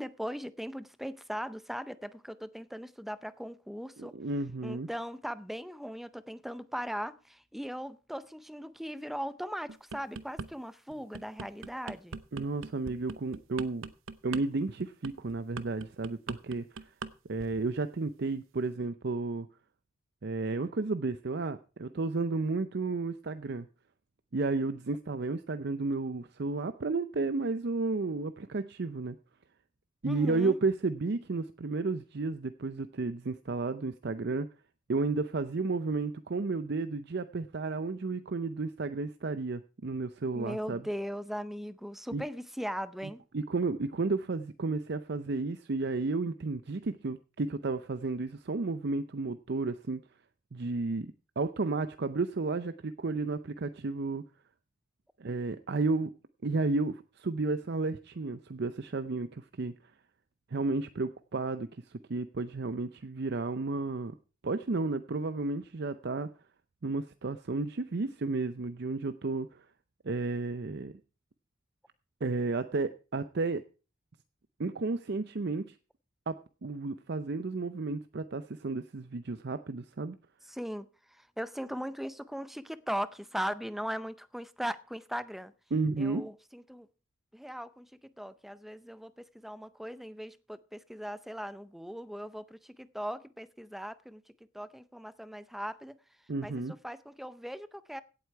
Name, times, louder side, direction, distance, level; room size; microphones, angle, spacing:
voice 1, 0.0-4.1 4.6-12.2 30.0-30.6 40.3-43.2 80.5-80.9 81.1-85.5 86.0-86.9 87.3-87.9 88.2-94.2 94.5-96.0 96.4-98.0, equal, ahead, 0.5 m, -39 dB
voice 2, 4.0-4.9 12.3-13.8 14.2-16.8 17.3-19.5 20.2-23.7 24.3-29.2 30.0-34.5 34.9-40.8 42.1-42.2 43.3-50.0 50.5-54.2 55.2-56.1 56.4-59.7 60.5-61.7 62.1-64.1 64.4-66.3 66.8-69.6 70.0-70.9 72.2-73.6 74.6-75.7 76.3-76.4 76.6-80.2 85.7-86.3 96.3-96.7, right 3 dB, 55° right, 0.6 m, -32 dB
sound 1, 9.7-10.5 10.9-17.1 17.4-17.7, right 4 dB, 85° right, 0.8 m, -41 dB
16.5 x 8.0 x 4.6 m
head